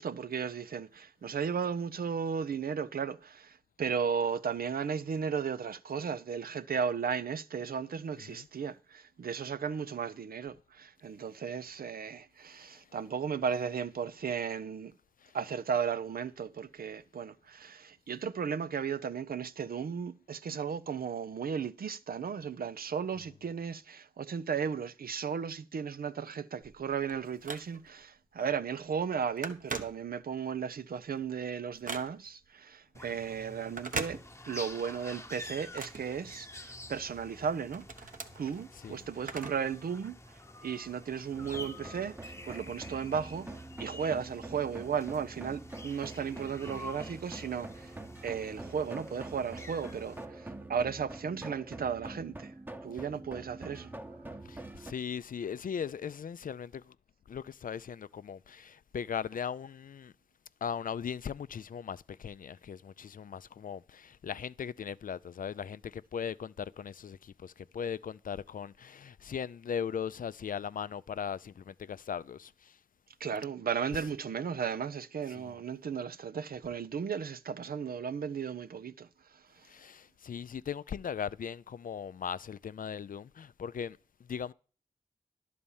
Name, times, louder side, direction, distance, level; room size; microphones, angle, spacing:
voice 1, 0.0-14.9 15.3-34.2 34.5-38.1 38.4-47.9 48.2-52.5 52.8-53.9 73.2-79.4, right 6 dB, 80° right, 0.6 m, -35 dB
voice 2, 8.1-8.5 12.6-12.8 15.2-15.5 38.7-39.1 52.9-53.1 54.4-57.0 57.3-60.1 60.6-72.8 73.9-74.1 75.3-75.6 79.6-84.5, left 7 dB, 65° left, 0.4 m, -39 dB
Telephone, 26.6-28.1 28.5-28.7 29.0-30.5 30.9-32.5 33.6-34.7 35.1-36.8 37.3-39.8 40.1-40.2 41.1-41.2, right 4 dB, 60° right, 1.1 m, -42 dB
sound 1, 32.9-50.2, left 2 dB, 20° left, 0.9 m, -49 dB
sound 2, 41.3-54.9, right 2 dB, 15° right, 0.8 m, -45 dB
11.0 x 4.3 x 7.1 m
cardioid pair, 50°, 15 cm